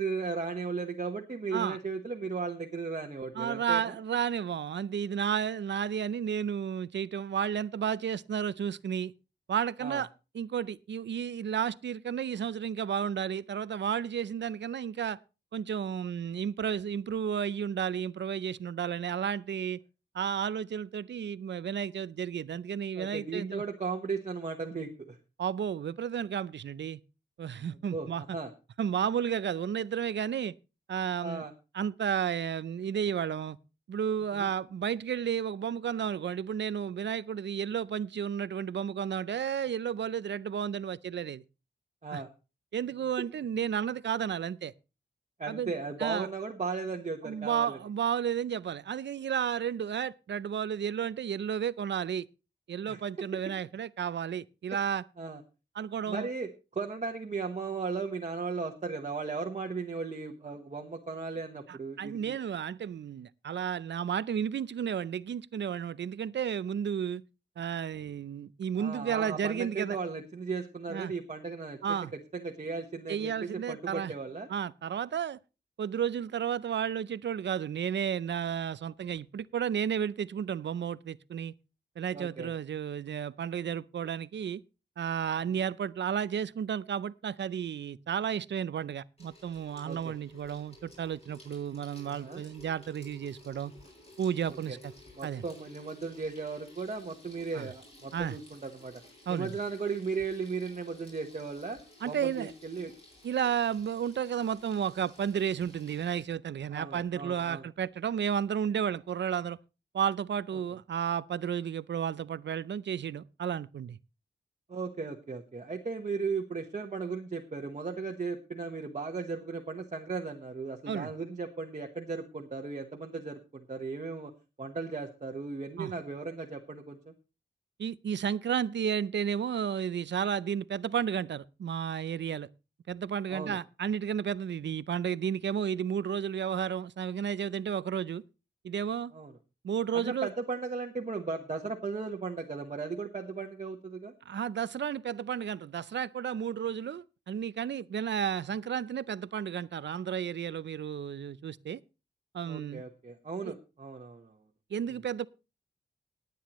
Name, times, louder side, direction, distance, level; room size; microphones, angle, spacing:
voice 1, 0.0-4.0 9.8-10.0 22.9-25.2 27.9-28.5 31.2-31.5 34.3-34.5 42.0-42.3 45.4-47.8 52.9-53.0 53.3-53.4 55.2-55.4 56.1-62.4 68.8-72.0 72.3-74.5 82.1-82.5 85.5-85.7 89.8-90.1 92.1-92.4 94.7-94.8 95.2-99.0 99.3-101.8 102.1-102.9 106.7-107.6 114.7-124.3 124.6-127.1 133.3-133.6 139.1-139.3 139.9-144.1 152.5-154.4, right 4 dB, 40° right, 1.1 m, -36 dB
voice 2, 3.4-9.1 9.5-10.1 10.3-15.2 15.5-19.8 20.1-23.6 25.4-27.0 27.4-28.2 28.8-30.5 30.9-31.4 31.7-33.6 33.9-41.4 42.1-42.2 42.7-44.7 45.5-45.7 46.0-46.3 47.2-52.3 52.7-55.0 55.8-56.3 61.7-67.2 67.6-70.0 70.9-71.1 71.8-72.1 73.1-74.1 74.5-75.4 75.8-81.5 82.0-84.6 85.0-93.7 94.2-94.9 95.2-95.4 97.5-97.7 98.1-98.4 99.3-99.6 102.0-102.5 103.2-109.6 109.9-114.0 120.9-121.1 125.8-125.9 127.8-132.5 132.9-138.2 138.6-139.1 139.6-140.3 144.3-151.8 152.3-152.8 153.4-153.5 154.7-155.3, right 8 dB, 70° right, 0.5 m, -32 dB
Water tap faucet / Sink (filling or washing), 89.2-106.2, left 1 dB, 35° left, 7.1 m, -55 dB
19.0 x 9.3 x 3.0 m
wide cardioid pair, 140°, 19 cm